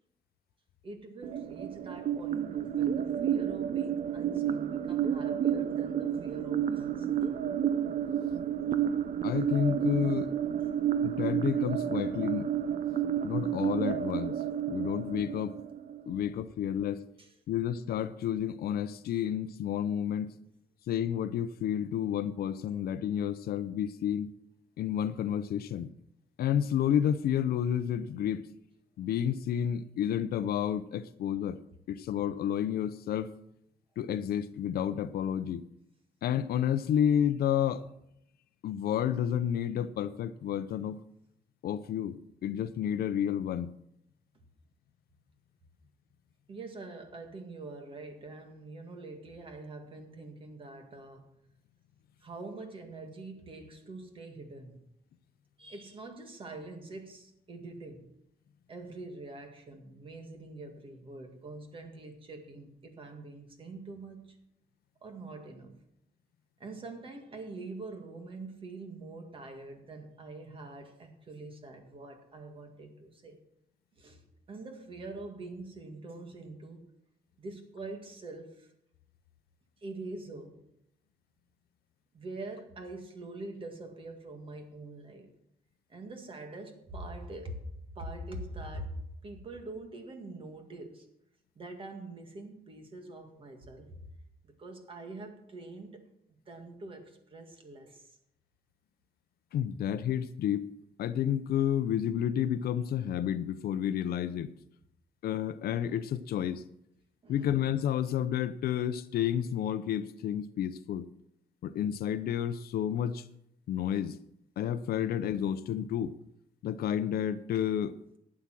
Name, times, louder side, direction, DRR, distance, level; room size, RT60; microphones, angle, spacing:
voice 1, 0.8-7.3 17.2-17.3 46.5-51.3 52.2-54.8 55.6-58.1 58.7-64.4 65.0-65.8 66.6-73.4 74.0-74.2 74.5-76.9 77.4-78.7 79.8-80.6 82.1-85.3 85.9-87.7 88.0-91.1 91.6-94.0 94.4-96.1 96.5-98.2 107.2-107.5, right 2 dB, 35° right, 5 dB, 1.9 m, -44 dB
sound 1, 1.2-16.2, right 9 dB, 55° right, 0.6 m, -31 dB
voice 2, 9.2-10.3 11.0-12.5 13.2-14.4 14.7-15.5 16.1-17.0 17.5-20.3 20.9-24.3 24.8-25.9 26.4-28.4 29.0-31.6 31.9-33.3 34.0-35.6 36.2-37.8 38.6-41.0 41.6-42.1 42.4-43.7 99.5-100.7 101.0-104.5 105.2-106.6 107.3-111.1 111.6-113.2 113.7-114.2 114.6-116.1 116.6-118.0, left 9 dB, 85° left, 12 dB, 0.6 m, -30 dB
12.0 x 8.8 x 6.1 m, 0.76 s
wide cardioid pair, 175°, 16 cm